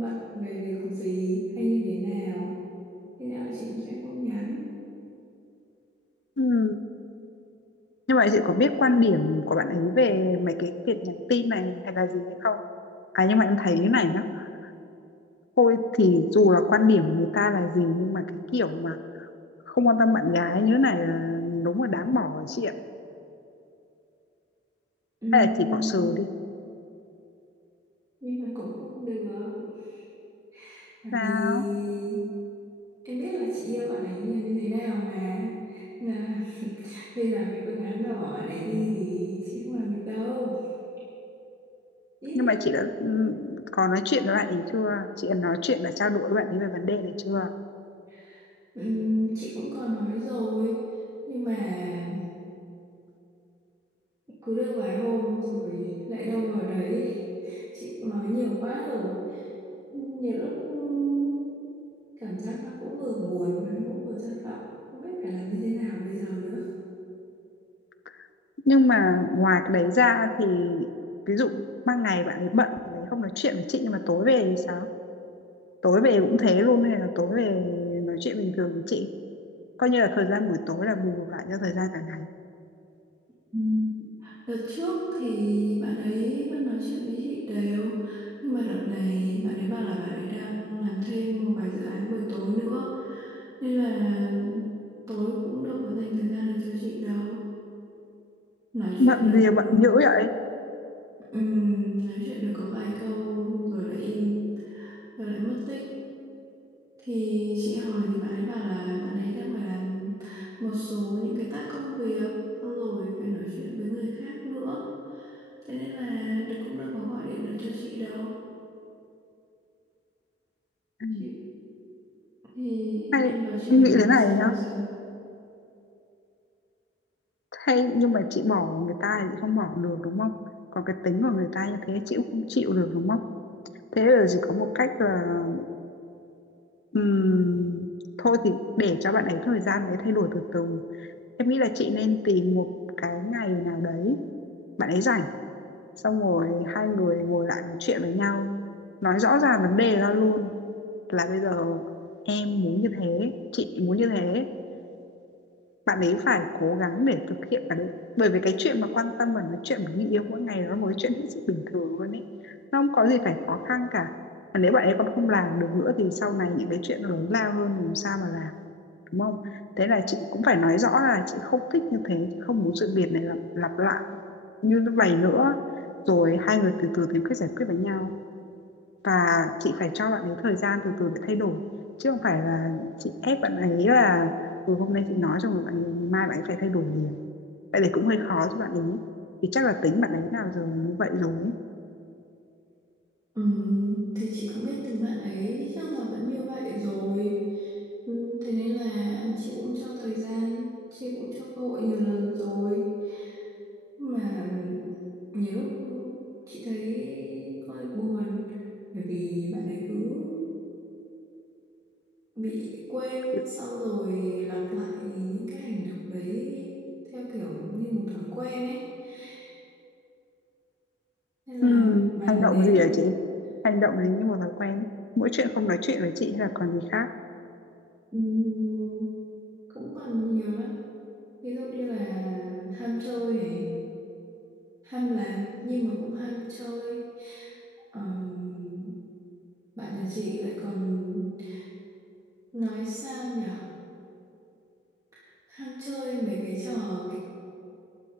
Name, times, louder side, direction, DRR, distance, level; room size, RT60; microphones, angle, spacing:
voice 1, 0.0-2.6 3.2-4.7 25.2-26.2 28.2-30.0 30.5-32.2 33.0-40.6 42.2-42.6 48.1-48.4 48.7-50.9 51.3-52.2 54.4-59.5 59.9-61.4 62.2-64.6 64.9-66.7 83.5-94.7 95.1-97.4 98.7-100.0 101.3-104.4 104.6-105.9 107.0-112.4 112.6-114.8 115.1-118.4 121.2-121.4 122.5-124.9 193.3-197.8 198.1-203.4 204.0-204.9 205.3-208.5 208.9-210.6 212.4-219.6 221.5-223.0 228.1-229.2 229.7-230.8 231.4-233.7 234.8-237.5 237.9-239.0 239.8-241.7 242.5-243.7 245.2-247.2, equal, 20° right, -9 dB, 2.6 m, -30 dB
voice 2, 6.4-6.8 8.1-12.6 13.1-14.5 15.6-18.2 18.5-19.0 19.7-22.7 25.3-26.3 31.1-31.6 42.3-47.5 68.7-70.9 71.3-74.9 75.8-79.1 79.8-82.3 99.0-100.3 121.0-121.3 123.1-123.3 123.7-124.5 127.5-130.3 130.8-133.2 133.9-135.6 136.9-137.9 138.2-140.8 141.4-142.7 143.0-144.2 144.8-145.3 146.0-148.5 149.0-150.5 151.1-151.8 152.3-154.5 155.9-157.9 158.2-162.2 162.7-164.1 164.5-168.5 169.1-169.4 169.8-174.0 174.6-175.6 176.1-178.1 179.0-181.6 182.0-182.9 183.2-184.3 184.7-187.2 187.7-189.0 189.5-191.5 221.6-223.1 223.6-224.9 225.2-227.1, left 3 dB, 65° left, 12 dB, 0.7 m, -24 dB
26.5 x 12.0 x 4.0 m, 2.7 s
head